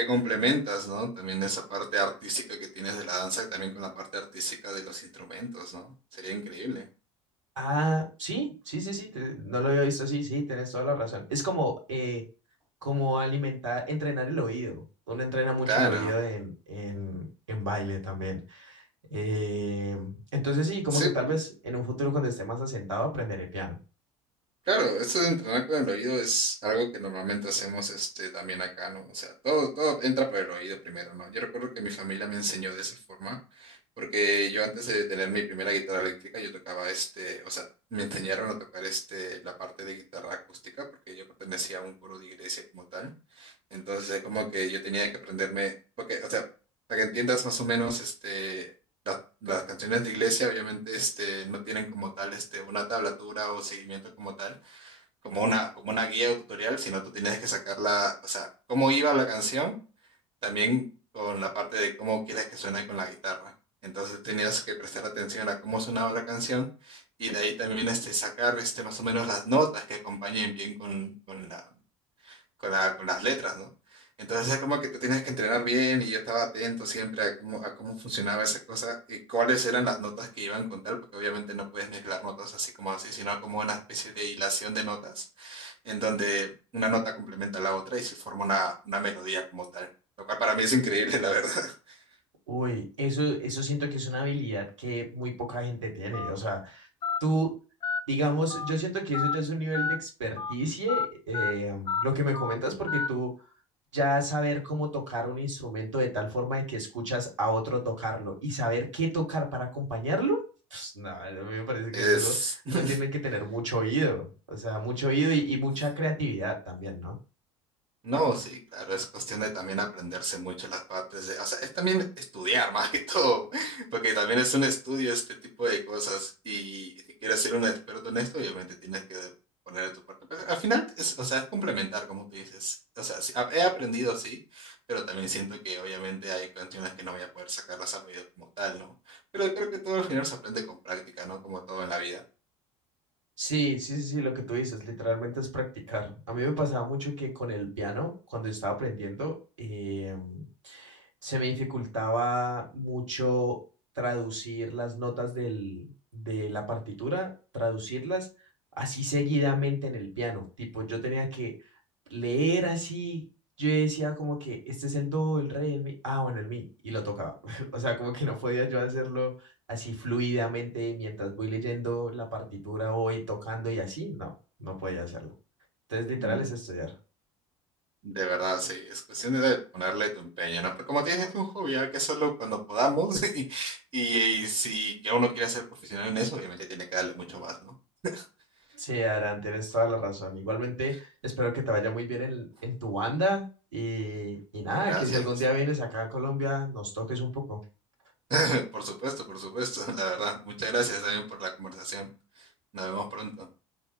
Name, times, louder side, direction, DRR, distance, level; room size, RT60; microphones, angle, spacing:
voice 1, 0.0-5.9 6.2-6.9 15.7-16.1 20.9-21.3 24.7-37.6 37.9-39.5 39.8-40.4 41.1-43.1 43.4-45.7 46.1-46.4 46.9-48.7 49.1-49.2 49.4-55.0 55.2-59.7 60.4-60.9 61.1-63.5 63.8-71.6 72.2-89.9 90.3-92.0 111.9-113.0 118.0-125.2 125.6-126.9 127.2-129.3 129.7-129.9 130.3-138.2 138.6-142.2 176.2-176.5 178.0-187.7 188.1-188.2 194.9-195.2 198.3-202.1 202.7-203.5, right 2 dB, 30° right, 3 dB, 1.0 m, -30 dB
voice 2, 7.6-12.2 12.8-18.8 19.1-23.8 92.5-96.9 97.2-97.6 98.1-103.3 103.9-110.4 110.7-112.3 112.7-117.2 143.4-153.6 154.0-155.8 156.1-158.3 158.8-161.5 162.1-163.2 163.6-169.3 169.7-174.3 174.6-175.3 175.9-176.9 188.7-197.6, equal, 85° right, 2 dB, 1.0 m, -30 dB
Telephone, 96.1-96.3 97.0-97.2 97.8-98.0 98.5-98.7 99.1-99.4 99.7-100.0 100.4-100.5 100.9-101.1 101.3-101.5 101.9-102.0 102.3-102.6 102.9-103.1, left 5 dB, 30° left, 0.4 m, -29 dB
4.1 x 2.0 x 3.4 m, 0.33 s
figure-of-eight pair, 60°, 15 cm